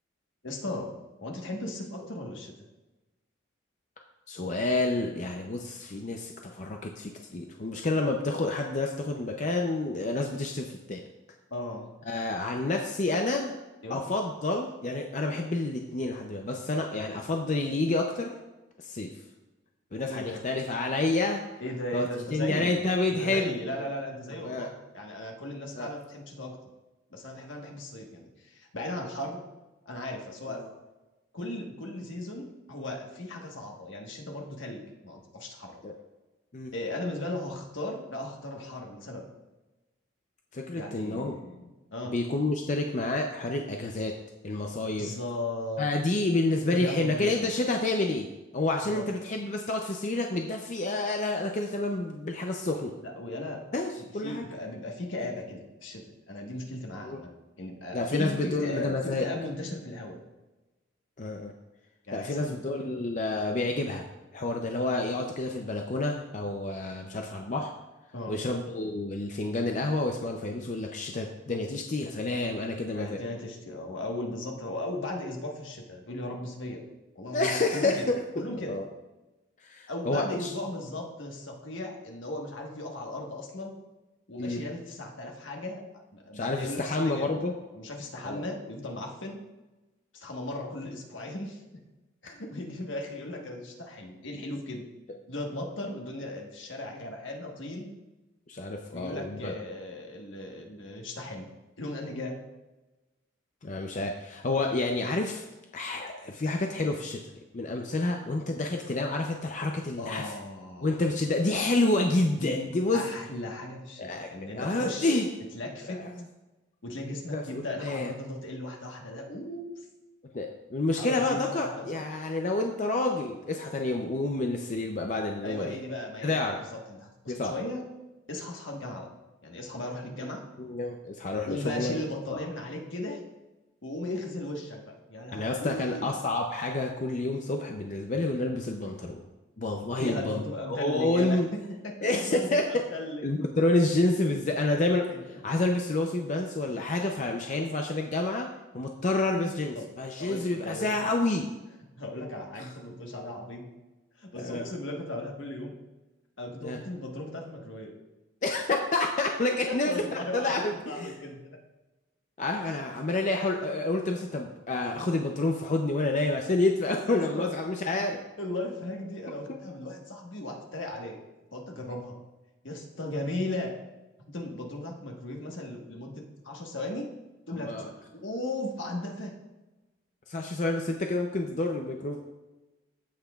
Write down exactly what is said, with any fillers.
يا اسطى، هو انت تحب الصيف اكتر ولا الشتاء؟ سؤال يعني. بص، في ناس تفرقت فيه كتير، والمشكله لما بتاخد حد ناس تاخد مكان ناس بتشتم في التاني. اه. آه عن نفسي انا ايوه. افضل، يعني انا بحب الاتنين لحد دلوقتي، بس انا يعني افضل اللي يجي اكتر الصيف. في ناس ايه ده؟ هتختلف عليا، ايه ده؟ ايه تقعد ده؟ انت تشتمني يعني زيي، انت انت زيي، لا لا بتحب. لا لا، انت زيي طب والله. آه يعني انا كل الناس فعلا آه بتحب الشتاء اكتر، بس انا فعلا بحب الصيف يعني. بعيدا عن الحر، انا عارف، بس هو آه كل كل سيزون هو في حاجه صعبه يعني. الشتاء برضو تلج، ما تعرفش تتحرك. مم. إيه، انا بالنسبه لي لو هختار، لا هختار الحر لسبب فكره ان يعني. هو اه، بيكون مشترك معاه حر الاجازات المصايف. بالظبط. فدي بالنسبه لي الحلو، لكن انت الشتاء هتعمل ايه؟ هو عشان انت اه، بتحب بس تقعد في سريرك متدفي؟ آه لا، انا كده تمام بالحاجه السخنه. لا ويلا، في ماشي كل في حاجه. بيبقى بيبقى في كآبة كده في الشتاء، انا دي مشكلتي معاه مم. عامة يعني. بيبقى لا، في ناس في في بتقول ده اكتئاب، في اكتئاب مزاج. منتشر في الهواء آه. آه. يعني. لا، في بحس ناس ان بتقول آه، بيعجبها الحوار ده، اللي هو يقعد كده في البلكونه او آه، مش عارف على البحر، اه، ويشربوا الفنجان القهوه ويسمعوا الفيروز، ويقول لك الشتاء الدنيا تشتي يا سلام، انا كده يعني مزاج. الدنيا تشتي، هو اول بالظبط، هو اول بعد اسبوع في الشتاء تقول يا رب صيفيه. والله العظيم هو كلهم كده، كلهم كده. اه. او هو بعد اسبوع الش- بالظبط الصقيع، ان هو مش عارف يقف على الارض اصلا، وماشي مم. لابس تسعة آلاف حاجه. مش ده عارف بيعمل الشتاء يستحمى جدا، برضه. ومش عارف اه. يستحمى ويفضل معفن. بيستحمى مره كل اسبوعين. ويجي في الاخر يقول لك انا الشتاء حلو. ايه الحلو في كده؟ الدنيا تمطر، الدنيا في الشارع غرقانه طين، مش عارف. ويجي اه يقول لك وب- آه، ال- ال- الشتاء حلو. حلو من انهي جهه؟ آه، مش عارف. هو يعني عارف، ح- في حاجات حلوه في الشتاء من امثلها وانت داخل تنام، عارف انت حركه اللحاف اه، وانت بتشد دي حلوه جدا دي، بص. احلى حاجه في الشتاء ان انت اه تخش دي تتلكفت، وتلاقي جسمك يبدا الحراره وتنام. تفضل تقل واحده واحده، ده اوف. المشكله بقى حركه ذكر، تحفه. يعني لو انت راجل اصحى تاني يوم وقوم من السرير بقى بعد النومه ايوه، هي دي دي بقى، ما هي دي بقى هتعرف. بالظبط. انت دي هتتبسط صعبه. شويه، اصحى اصحى الجامعه بقى يعني. اصحى بقى روح للجامعه، اصحى روح قوم بقى شيل لشغلك البطانيه من صعب. عليك كده، وقوم اغسل وشك بقى، يا انا يا اسطى كان لهوي. اصعب حاجه كل يوم صبح بالنسبه لي اني البس البنطلون. والله يا لما تبقى متلج، يلا. البنطلون. لسه تبقى متلج. البنطلون الجينز بالذات انا دايما عايز البس اللي هو سويت بانس ولا حاجه، فمش هينفع عشان الجامعه ومضطر البس جينز، طب فالجينز اقول بيبقى اقول ساقع قوي. هقول لك على حاجه ممكن تخش عليها عبيط، بس اقسم بالله كنت بعملها كل يوم. انا كنت بحط البنطلون بتاعي في الميكروويف. انا كان نفسي والله اقتنع العظيم كنت بعمل كده. عارف، انا عمال الاقي حول، قلت مثلا طب آه، اخد البنطلون في حضني وانا نايم عشان يدفى لما اصحى، مش عارف. اللايف هاك دي انا واخدها من واحد صاحبي، وقعدت اتريق عليه، فقلت اجربها. يا اسطى جميله. تحط البنطلون بتاعك في الميكروويف مثلا لمده عشر ثواني، تقوم لك طب اوف على الدفه. بس عشر ثواني بس، انت كده ممكن تضر الميكروب.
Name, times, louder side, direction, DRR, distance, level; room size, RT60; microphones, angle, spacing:
voice 1, 0.4-0.9 1.2-2.5 11.5-11.9 13.8-14.0 20.1-20.4 21.6-22.8 23.1-26.6 27.1-29.4 29.8-30.6 31.3-35.8 36.7-39.2 40.7-41.6 41.9-42.1 45.0-45.9 46.6-47.5 48.8-49.1 53.0-53.6 54.2-57.3 57.6-60.2 62.1-63.0 68.1-68.4 72.9-76.8 77.1-78.0 78.4-78.8 79.9-83.8 84.3-85.8 86.1-89.4 90.1-91.6 92.2-94.8 95.3-98.0 98.9-101.5 101.8-102.4 110.0-110.9 112.4-112.6 112.9-115.1 115.5-116.1 116.8-119.7 120.9-122.0 125.4-126.5 126.9-127.8 128.3-129.1 129.4-130.4 131.4-133.2 133.8-136.1 140.0-143.2 145.1-145.2 149.7-149.9 150.2-151.1 152.0-153.6 154.2-155.7 156.4-157.9 159.7-160.5 160.8-161.4 162.6-162.8 167.1-167.5 168.4-171.2 171.5-172.2 172.6-173.7 174.3-177.1 177.5-179.3, left 1 dB, 75° left, 1 dB, 1.3 m, -37 dB
voice 2, 4.3-11.0 12.1-13.5 13.9-18.3 18.8-19.1 19.9-21.4 21.9-23.5 24.4-24.7 25.8-25.9 30.5-30.7 35.8-35.9 36.5-36.7 40.5-41.4 42.0-44.1 44.4-45.2 45.8-48.3 48.5-52.9 53.7-54.4 57.0-57.2 57.9-59.3 61.2-61.5 62.1-64.1 64.3-67.7 68.3-73.2 77.3-78.8 79.6-80.5 84.4-84.6 86.3-87.5 88.2-88.4 98.5-99.5 103.6-105.5 105.7-107.2 107.5-110.3 110.8-113.0 114.0-115.3 115.9-116.3 117.3-118.1 120.3-125.8 126.2-126.6 127.3-127.5 130.6-131.9 132.3-132.4 135.3-139.3 139.6-140.4 140.7-141.5 142.0-142.8 143.2-148.5 148.7-151.5 152.6-152.7 154.3-154.7 156.6-156.8 158.4-161.1 162.4-168.2 177.6-177.9 180.3-182.2, left 2 dB, 40° left, 3 dB, 0.5 m, -29 dB
15.0 x 5.8 x 2.4 m, 1.1 s
head